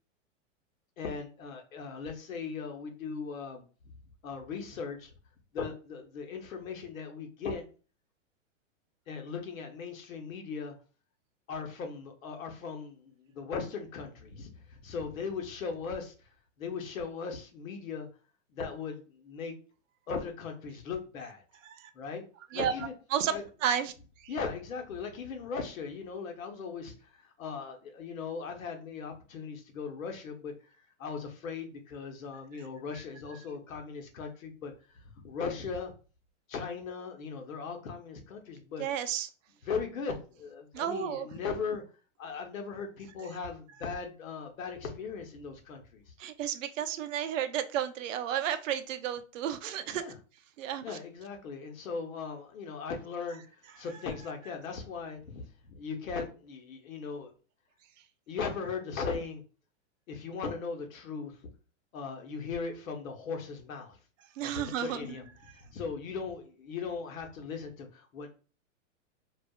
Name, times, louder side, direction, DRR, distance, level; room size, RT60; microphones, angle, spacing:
voice 1, 1.0-3.6 4.2-5.1 5.5-7.6 9.1-10.7 11.5-16.1 16.6-18.1 18.5-19.5 20.1-21.4 21.9-22.3 22.5-22.9 23.3-23.4 24.3-30.7 31.0-35.9 36.5-38.9 39.6-41.8 42.2-46.1 49.9-50.2 50.8-57.3 58.3-59.4 60.1-61.4 61.9-64.0 64.4-68.3, left 5 dB, 90° left, 4 dB, 0.8 m, -38 dB
voice 2, 23.6-23.9 24.2-24.3 38.8-39.3 40.7-41.3 46.2-50.0 50.6-51.0 64.4-65.0, right 9 dB, 70° right, 10 dB, 0.5 m, -32 dB
2.7 x 2.3 x 2.2 m, 0.36 s
hypercardioid pair, 145°, 39 cm